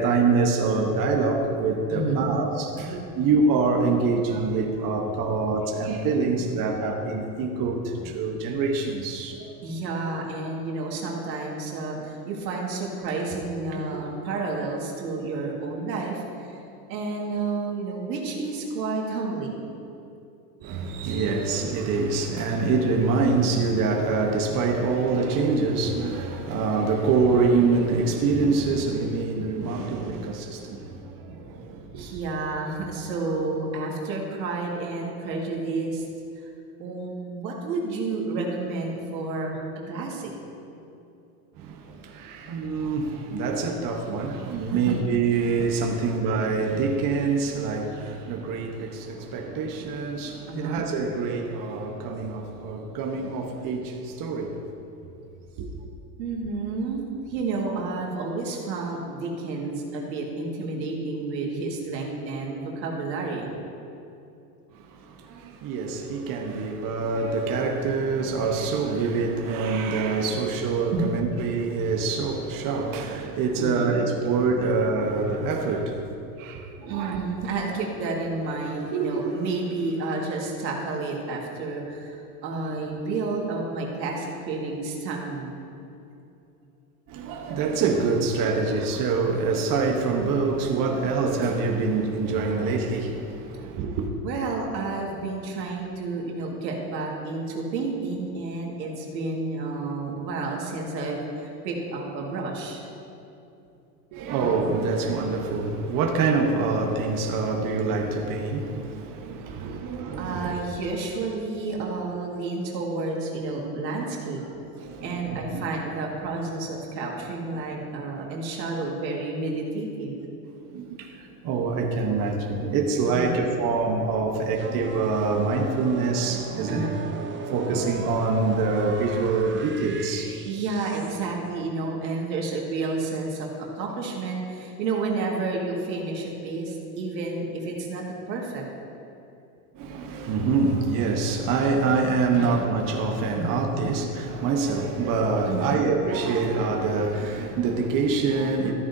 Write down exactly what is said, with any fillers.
timeless uh, dialogue with the Mhm. past, you are engaging with uh, thoughts and feelings that have been echoed through generations. Yeah, and you know, sometimes uh, you find surprising uh, parallels to your own life, and uh, you know, which is quite humbling. Yes, it is. And it reminds you that uh, despite all the changes, uh, the core human experiences remain remarkably consistent. Yeah, so after Pride and Prejudice, um, what would you recommend for a classic? Mm, that's a tough one. Maybe something by Dickens, like The Great Ex- Expectations. It Uh-huh. has a great uh, coming of uh, coming of age story. Mm-hmm. You know, I've always found Dickens a bit intimidating with his length and vocabulary. Yes, he can be, but the characters are so vivid and the social commentary is so sharp. It's uh, it's worth uh, the effort. Mm, I'll keep that in mind. You know, maybe I'll just tackle it after I build up my classic reading stamina. That's a good strategy. So, aside from books, what else have you been enjoying lately? Well, I've been trying to, you know, get back into painting, and it's been uh, a while since I've picked up a brush. Oh, that's wonderful. What kind of uh, things uh, do you like to paint? I usually uh, lean towards, you know, landscape, and I find the process of capturing light uh, and shadow very meditative. Oh, I can imagine. It's like a form of active uh, mindfulness, isn't it? Focusing on the visual details. Yeah, exactly. You know, and there's a real sense of accomplishment, you know, whenever you finish a piece, even if it's not perfect. Mhm. Yes, I, I am not much of an artist myself, but I appreciate uh, the dedication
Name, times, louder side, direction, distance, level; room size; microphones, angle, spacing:
voice 1, 0.0-9.5 20.6-32.1 41.6-54.6 55.6-55.7 64.7-77.2 78.9-79.2 87.1-94.1 104.1-110.6 114.8-115.4 120.7-126.9 127.5-130.3 139.7-148.7, right 4 dB, 40° right, 1.1 m, -25 dB
voice 2, 1.9-2.3 2.8-3.1 9.6-16.6 16.9-19.6 29.3-29.4 30.1-30.2 32.0-36.0 36.4-36.5 36.8-39.6 39.9-40.3 44.7-45.0 50.5-50.8 56.2-63.5 70.3-70.4 70.9-71.1 73.6-74.0 76.8-85.6 94.2-102.8 110.2-114.4 114.8-120.1 123.1-123.4 126.7-127.0 130.4-138.6 142.3-142.4 142.8-142.9 143.4-143.5 143.8-143.9 145.5-145.8, right 3 dB, 90° right, 2.1 m, -30 dB
sound 1, 124.5-131.2, right 5 dB, 25° right, 0.7 m, -36 dB
13.5 x 9.3 x 2.8 m
supercardioid pair, 110°, 49 cm